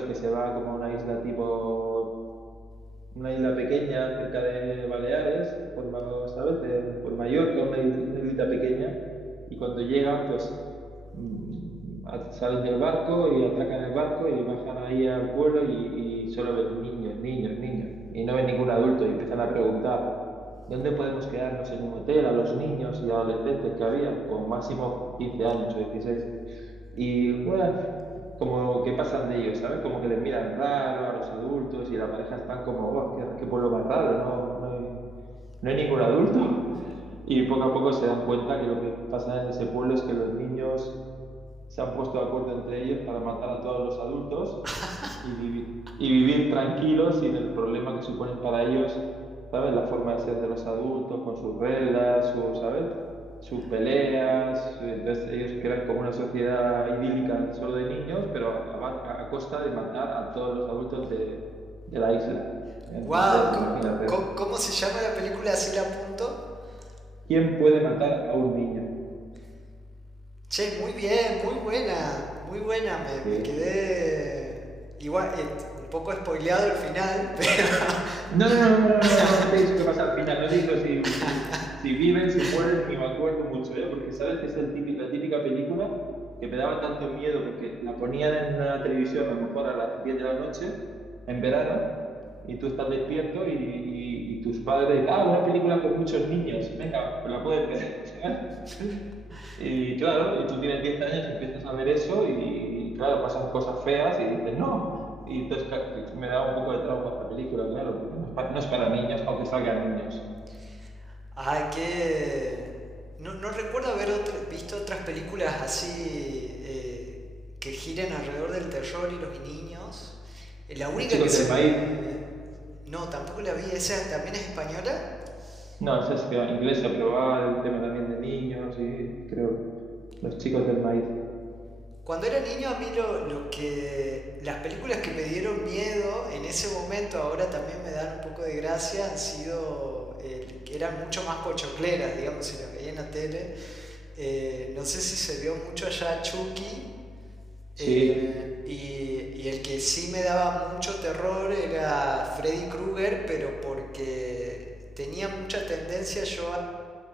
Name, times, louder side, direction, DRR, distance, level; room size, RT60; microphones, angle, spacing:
voice 1, 0.0-2.1 3.1-5.5 5.8-8.9 9.5-10.5 11.1-20.1 20.7-26.2 26.5-26.6 26.9-27.8 28.4-35.0 35.6-37.0 37.2-40.9 41.8-44.5 45.2-45.6 46.0-49.0 49.5-52.9 53.4-61.4 61.9-62.5 62.9-64.1 67.3-68.9 73.2-73.4 78.3-81.4 81.8-85.9 86.4-90.7 91.3-91.8 92.4-98.4 98.8-104.8 105.3-110.2 120.9-121.7 125.8-129.6 130.2-131.1 147.8-148.1, right 3 dB, 75° right, 2 dB, 0.5 m, -27 dB
voice 2, 44.6-45.2 63.0-63.6 64.1-66.3 70.5-74.7 75.0-78.7 79.0-79.6 80.5-80.6 81.0-81.7 82.4-82.6 98.7-98.8 99.3-99.6 110.5-112.7 113.2-117.1 117.6-122.1 122.9-125.0 125.4-125.8 132.1-146.8 147.8-154.6 155.0-156.6, right 1 dB, 25° right, 2 dB, 0.8 m, -30 dB
5.8 x 3.2 x 5.5 m, 2.2 s
cardioid pair, 90°, 0 cm